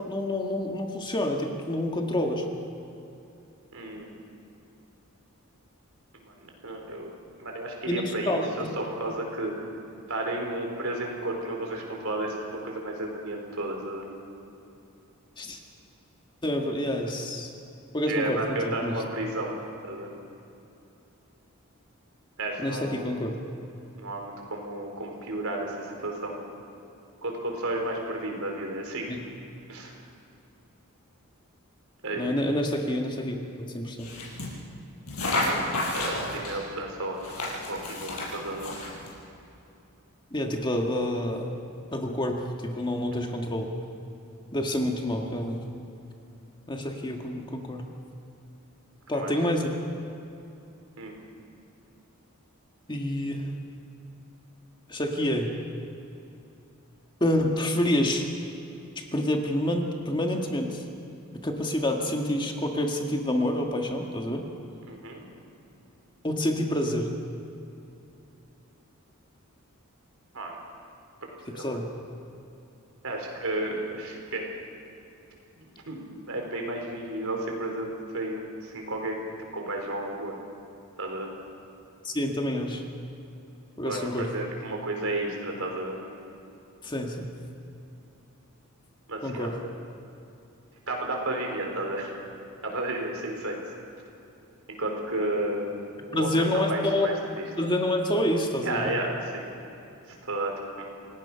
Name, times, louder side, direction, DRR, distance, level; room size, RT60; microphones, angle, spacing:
voice 1, 0.0-2.4 7.9-8.7 15.4-15.6 16.4-17.5 17.9-19.0 22.6-23.4 29.1-29.2 32.1-34.1 40.3-41.5 41.9-43.7 44.5-45.6 46.7-47.8 49.1-49.7 52.9-53.5 54.9-55.5 57.2-58.2 59.0-60.8 61.4-64.4 66.2-67.1 71.6-71.9 82.0-82.8 83.8-84.3 86.8-87.3 89.2-89.5 96.1-97.1 97.6-98.9, left 1 dB, 20° left, 2 dB, 1.7 m, -28 dB
voice 2, 3.7-4.1 6.1-7.1 7.4-9.5 10.1-12.4 12.6-14.1 18.1-19.5 19.8-20.1 22.4-23.1 24.0-26.3 27.2-29.2 29.7-30.0 32.0-32.3 35.9-38.8 49.1-49.3 51.0-51.1 64.9-65.2 70.3-70.6 71.2-71.8 73.0-74.5 75.6-79.2 79.5-80.4 81.0-81.3 83.8-86.0 89.1-89.5 90.9-92.1 92.6-93.7 94.7-95.7 96.1-97.4 98.6-99.5 100.1-100.9, right 2 dB, 70° right, 1 dB, 4.6 m, -32 dB
sound 1, 34.0-34.5 35.1-36.6 37.2-39.1, left 1 dB, 80° left, 6.5 m, -31 dB
28.0 x 18.0 x 5.7 m, 2.8 s
head